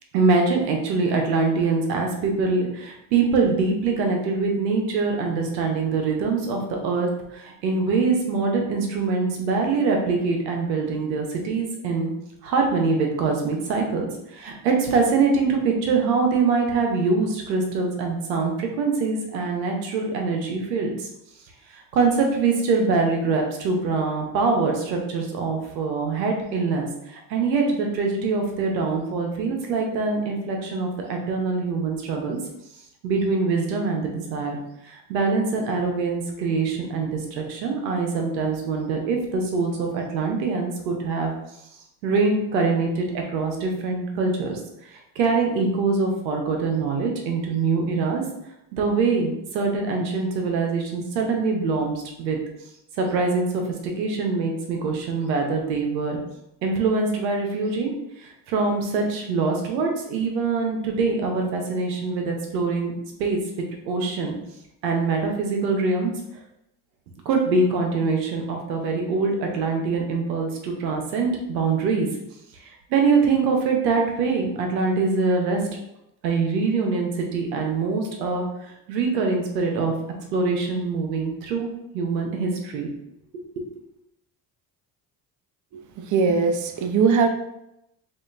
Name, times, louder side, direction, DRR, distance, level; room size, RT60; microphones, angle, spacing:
voice 1, 0.1-12.1 12.4-21.1 21.7-32.4 33.0-34.6 34.8-41.3 42.0-44.6 44.9-48.2 48.7-52.4 53.0-56.2 56.6-57.9 58.2-62.9 63.2-63.4 63.8-64.4 64.8-66.1 67.2-72.1 72.9-75.6 76.2-79.9 80.3-81.7 81.9-82.9, right 4 dB, 85° right, 2 dB, 0.8 m, -24 dB
voice 2, 86.0-87.3, right 5 dB, 40° right, 6 dB, 0.6 m, -20 dB
5.0 x 2.6 x 2.4 m, 0.82 s
hypercardioid pair, 60°, 50 cm